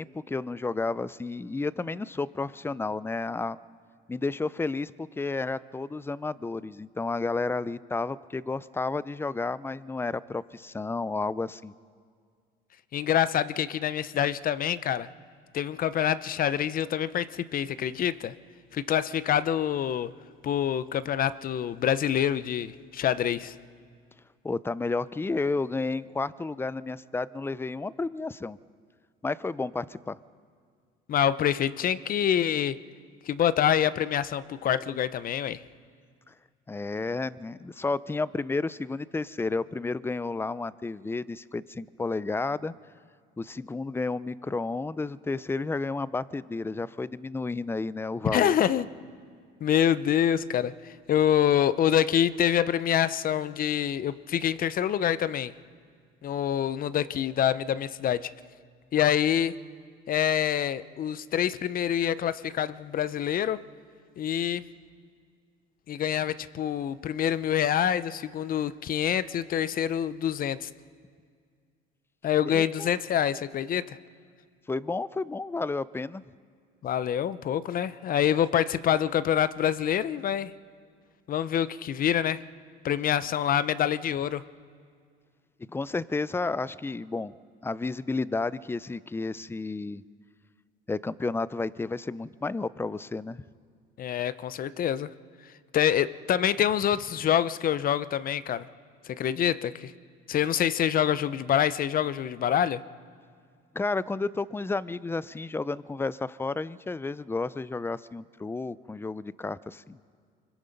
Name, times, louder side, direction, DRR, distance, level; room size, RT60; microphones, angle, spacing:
voice 1, 0.0-3.6 4.1-11.7 24.4-28.6 29.2-30.2 36.7-42.7 43.4-48.6 72.5-72.9 74.7-76.2 85.7-87.3 87.6-90.0 90.9-93.4 103.7-110.0, left 3 dB, 10° left, 18 dB, 0.5 m, -31 dB
voice 2, 12.9-15.1 15.5-18.3 18.7-20.1 20.4-23.5 31.1-32.8 33.3-35.6 48.3-48.9 49.6-55.5 56.2-58.3 58.9-59.5 60.1-63.6 64.2-64.6 65.9-70.7 72.2-74.0 76.8-80.5 81.3-82.4 82.8-84.4 94.0-95.1 95.7-98.7 99.0-99.9 100.3-102.8, left 10 dB, 45° left, 16 dB, 0.7 m, -26 dB
25.0 x 22.0 x 5.3 m, 2.1 s
supercardioid pair, 95°, 21 cm